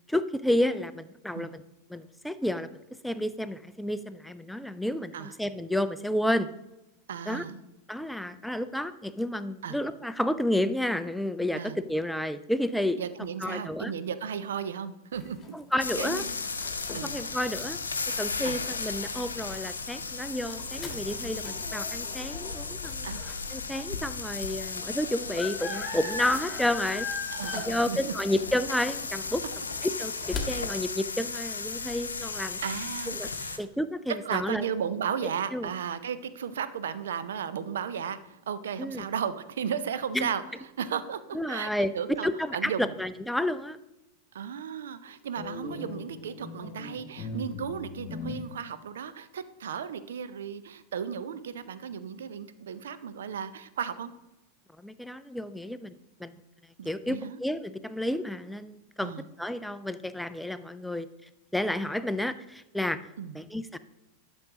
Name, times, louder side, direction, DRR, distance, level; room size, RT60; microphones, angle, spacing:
voice 1, 0.0-1.6 1.9-2.7 3.0-6.5 7.3-7.5 7.9-13.0 13.4-13.9 15.5-16.2 17.0-17.8 18.2-23.1 23.5-27.1 27.5-29.4 29.8-32.6 33.1-33.3 33.6-34.6 35.5-35.7 38.8-39.0 40.1-40.3 41.3-43.8 54.8-55.9 56.2-56.3 56.8-61.1 61.5-63.0 63.3-63.8, left 1 dB, ahead, 12 dB, 0.4 m, -31 dB
voice 2, 7.1-7.6 9.6-9.8 11.5-11.8 13.0-15.5 16.0-16.3 16.9-17.1 18.4-18.6 23.0-23.2 27.3-28.1 32.6-33.6 34.1-40.4 40.8-41.7 41.9-42.9 44.3-54.1 56.8-57.4 59.0-59.3 63.2-63.4, right 7 dB, 60° right, 13 dB, 0.6 m, -35 dB
sound 1, 15.1-23.6 24.2-24.3 24.4-30.4, left 4 dB, 20° left, 1.4 m, -41 dB
sound 2, 15.8-33.6, left 4 dB, 75° left, 0.7 m, -35 dB
sound 3, 45.4-48.5, left 3 dB, 40° left, 1.1 m, -39 dB
12.0 x 6.2 x 2.9 m, 0.95 s
figure-of-eight pair, 90°, 0 cm